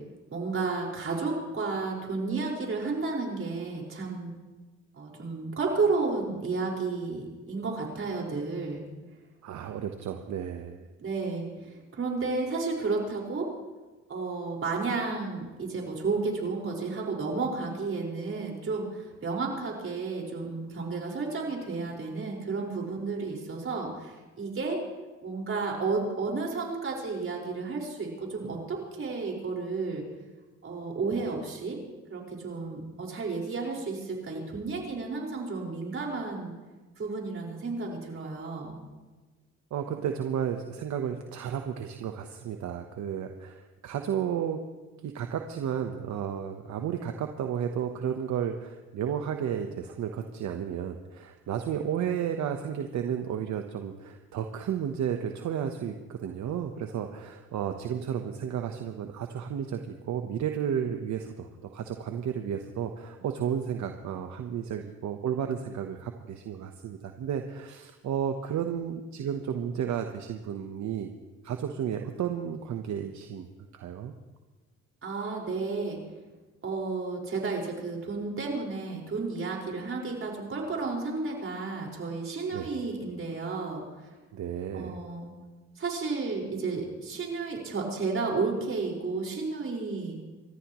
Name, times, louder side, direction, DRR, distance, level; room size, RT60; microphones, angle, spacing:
voice 1, 0.3-4.3 5.0-8.8 11.0-13.5 14.1-24.8 25.2-30.0 30.6-31.8 32.1-36.5 37.0-38.8 75.0-76.0 76.6-83.8 84.7-85.3 85.8-90.2, right 4 dB, 45° right, -1 dB, 5.0 m, -32 dB
voice 2, 9.4-10.9 39.7-44.6 45.0-71.1 71.4-73.5 73.7-74.1 82.5-82.7 84.3-85.0, right 8 dB, 70° right, 5 dB, 1.1 m, -33 dB
28.5 x 14.0 x 3.1 m, 1.2 s
cardioid pair, 90°, 30 cm